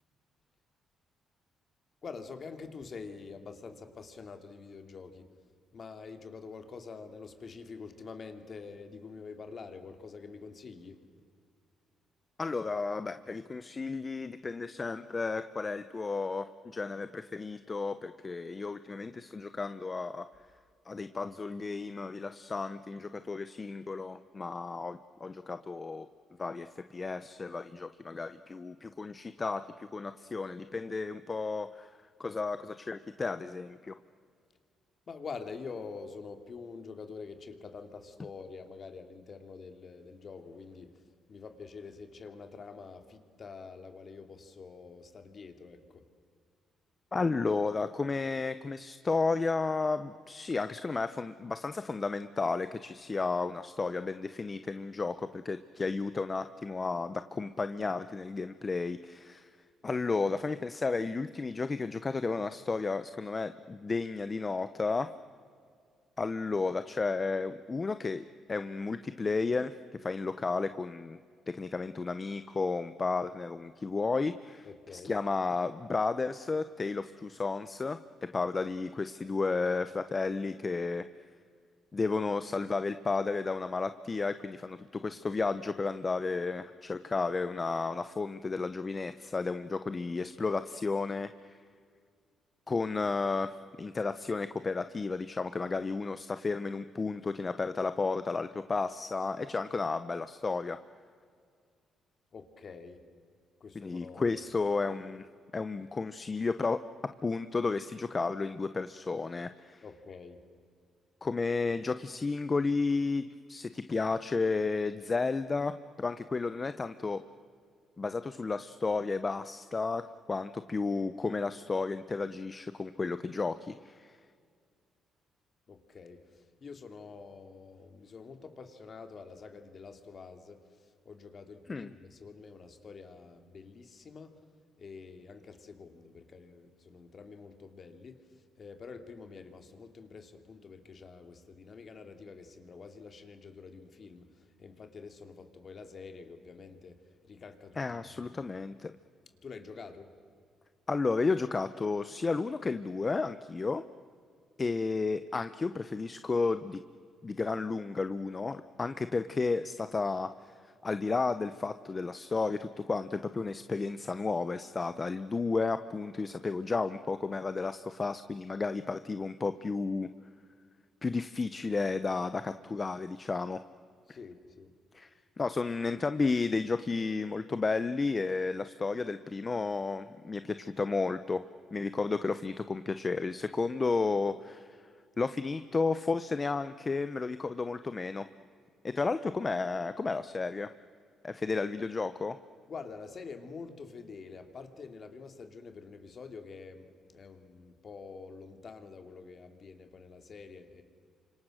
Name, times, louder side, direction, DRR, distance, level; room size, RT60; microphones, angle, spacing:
voice 1, 2.0-5.3 5.7-11.0 35.1-41.0 41.3-46.1 74.6-75.2 102.3-103.0 103.6-104.4 109.8-110.4 125.7-134.4 134.8-148.4 149.4-150.1 174.1-174.7 192.7-200.8, left 5 dB, 45° left, 7 dB, 2.7 m, -47 dB
voice 2, 12.4-20.3 20.9-26.1 26.4-31.9 32.2-34.0 47.1-59.5 59.8-65.1 66.2-69.7 70.0-71.2 71.5-74.7 75.0-81.0 81.9-91.6 92.7-100.8 103.7-105.3 105.5-106.8 107.2-109.8 111.2-117.2 118.0-124.1 131.7-131.9 147.8-148.9 150.9-153.8 154.6-156.8 157.2-160.5 160.8-170.1 171.0-173.6 174.9-175.1 175.4-181.4 181.7-184.8 185.2-188.3 188.8-190.7 191.2-192.4, left 4 dB, 30° left, 11 dB, 0.8 m, -32 dB
29.0 x 26.0 x 6.5 m, 2.2 s
cardioid pair, 90°, 0 cm